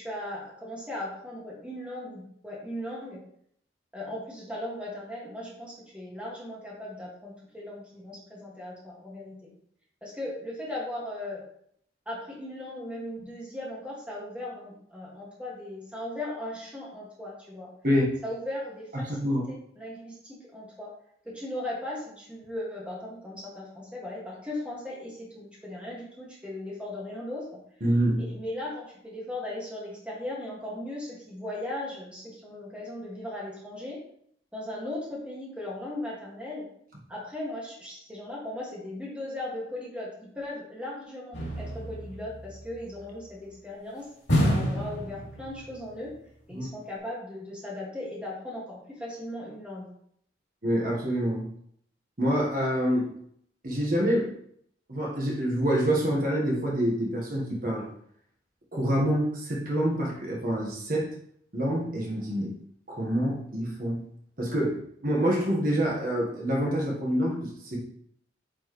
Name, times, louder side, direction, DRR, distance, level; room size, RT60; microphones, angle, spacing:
voice 1, 0.0-3.2 3.9-9.5 10.0-11.4 12.1-17.7 18.2-20.9 21.2-27.6 28.2-34.0 34.5-36.7 37.1-44.1 44.5-46.1 46.5-49.9 64.5-64.6, left 1 dB, 5° right, -5 dB, 2.1 m, -38 dB
voice 2, 19.0-19.4 27.8-28.3 46.5-46.7 50.6-51.5 52.2-53.1 53.6-54.3 54.9-57.9 58.7-61.1 61.5-62.5 62.9-64.0 64.4-64.7 65.0-67.8, equal, 50° right, -2 dB, 1.5 m, -26 dB
sound 1, 41.3-43.0 44.3-45.8 46.1-46.2, equal, 85° left, 2.8 m, -28 dB
8.9 x 4.7 x 3.2 m, 0.68 s
head